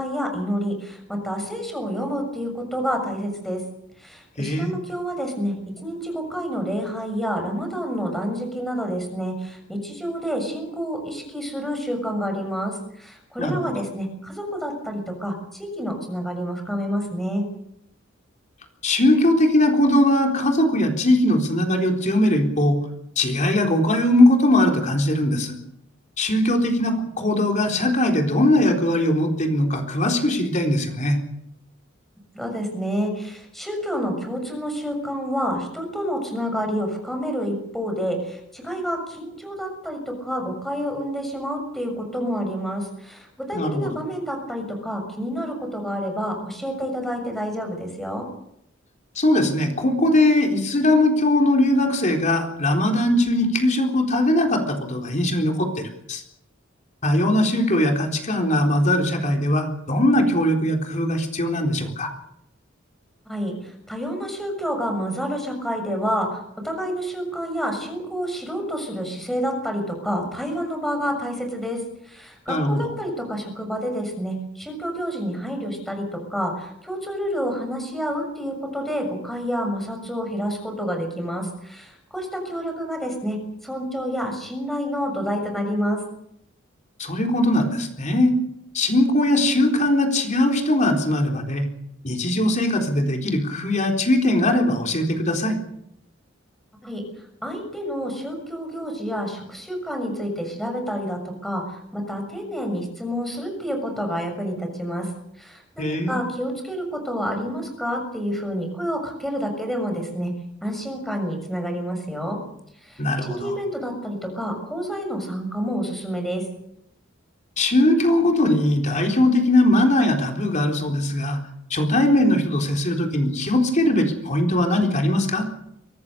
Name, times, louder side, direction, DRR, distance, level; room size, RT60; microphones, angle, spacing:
voice 1, 0.0-3.6 4.0-17.5 32.3-48.3 63.2-83.4 83.6-86.0 96.8-97.0 97.4-105.1 105.4-110.3 110.6-112.4 112.8-116.4, equal, ahead, 4 dB, 6.7 m, -28 dB
voice 2, 4.4-4.7 13.4-13.7 18.8-22.8 23.2-25.5 26.2-31.2 43.5-43.9 49.2-56.2 57.0-62.1 72.5-72.9 87.0-88.4 88.7-91.7 92.0-95.6 105.8-106.2 113.0-113.5 117.6-121.4 121.7-125.5, left 1 dB, 40° left, 3 dB, 3.9 m, -20 dB
24.5 x 18.5 x 6.9 m, 0.76 s
head